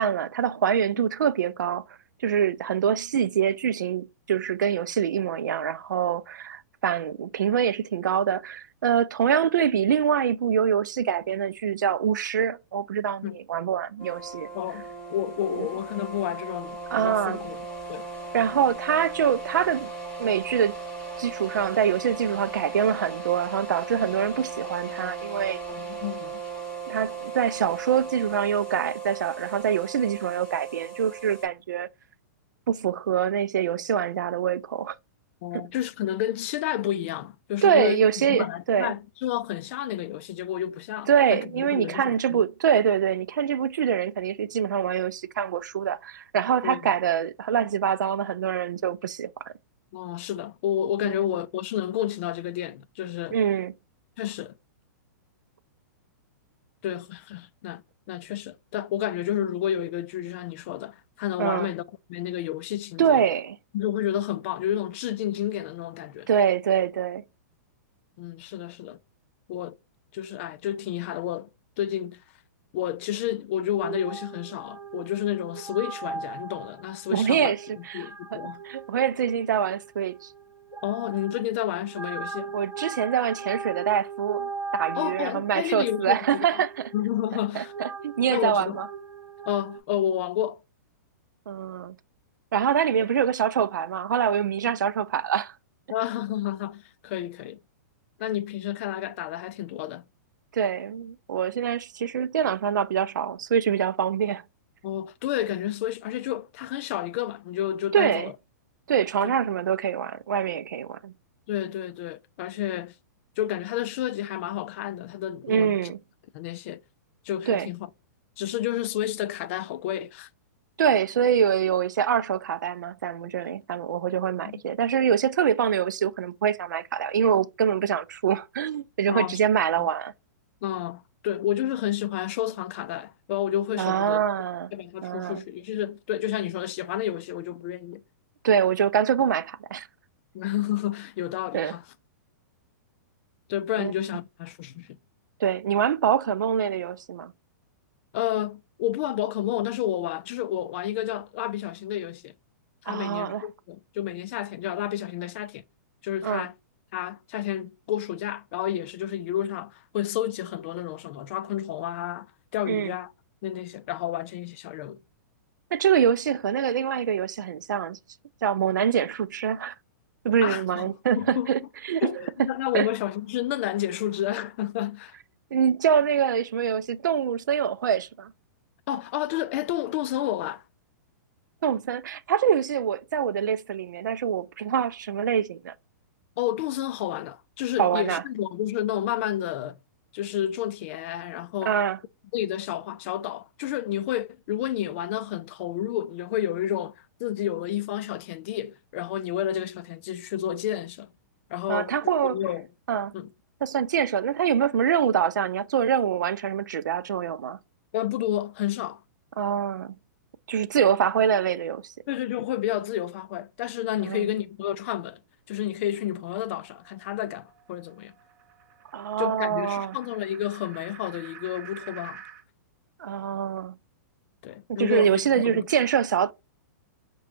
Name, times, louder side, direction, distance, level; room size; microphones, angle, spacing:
voice 1, 0.0-1.8 2.2-14.5 15.5-15.7 16.9-17.4 18.3-19.9 20.2-20.7 21.2-25.6 26.9-31.9 32.7-34.9 35.5-35.6 37.6-38.9 41.1-49.3 51.0-51.2 53.3-53.7 61.4-61.7 63.0-63.6 66.3-67.2 77.1-77.6 77.8-78.0 78.3-78.4 78.6-80.3 82.5-86.9 87.5-88.9 91.5-92.0 92.5-95.5 100.5-104.4 107.9-108.3 108.9-111.1 115.4-116.0 117.5-117.7 120.8-130.1 133.8-134.7 135.0-135.4 138.4-139.9 141.5-141.7 143.8-143.9 145.4-147.3 152.9-153.5 156.2-156.5 162.7-162.9 165.7-168.0 168.4-169.7 170.2-172.2 172.7-172.9 175.5-178.3 181.6-185.7 187.8-188.2 191.7-192.0 201.7-202.4 202.9-203.1 203.6-207.6 209.4-210.0 210.5-211.9 214.0-214.3 218.9-220.0 223.0-223.7 224.7-226.3, right 8 dB, 85° right, 0.4 m, -24 dB
sound 1, 14.0-31.5, right 4 dB, 10° left, 2.3 m, -37 dB
voice 2, 14.5-17.6 17.9-18.1 25.7-26.4 35.4-42.4 46.6-46.9 49.9-53.4 54.2-54.5 56.8-57.8 58.1-63.2 63.7-66.3 68.2-69.0 69.5-69.8 70.1-71.5 71.8-72.2 72.7-78.6 80.8-82.5 85.0-86.6 86.9-87.7 88.3-88.8 89.5-90.6 95.9-97.6 98.2-100.1 104.8-108.3 109.2-109.3 111.5-112.9 113.4-115.9 116.3-116.8 117.3-117.9 118.4-120.3 124.5-124.6 129.1-129.4 129.8-129.9 130.6-134.2 134.7-138.0 140.3-141.8 143.5-145.0 148.1-152.3 152.8-155.6 156.0-156.5 156.9-162.3 162.5-163.1 163.4-165.0 170.4-171.5 172.0-175.1 178.9-180.6 186.4-189.8 190.1-191.8 192.3-201.1 201.5-202.7 203.1-203.3 207.9-209.0 212.1-215.2 215.5-218.1 219.2-222.2 224.4-225.7, left 12 dB, 45° left, 0.4 m, -30 dB
sound 2, 73.8-89.8, right 5 dB, 5° right, 1.2 m, -39 dB
sound 3, 215.7-222.4, right 9 dB, 30° right, 0.7 m, -49 dB
5.9 x 2.2 x 2.9 m
hypercardioid pair, 145°, 10 cm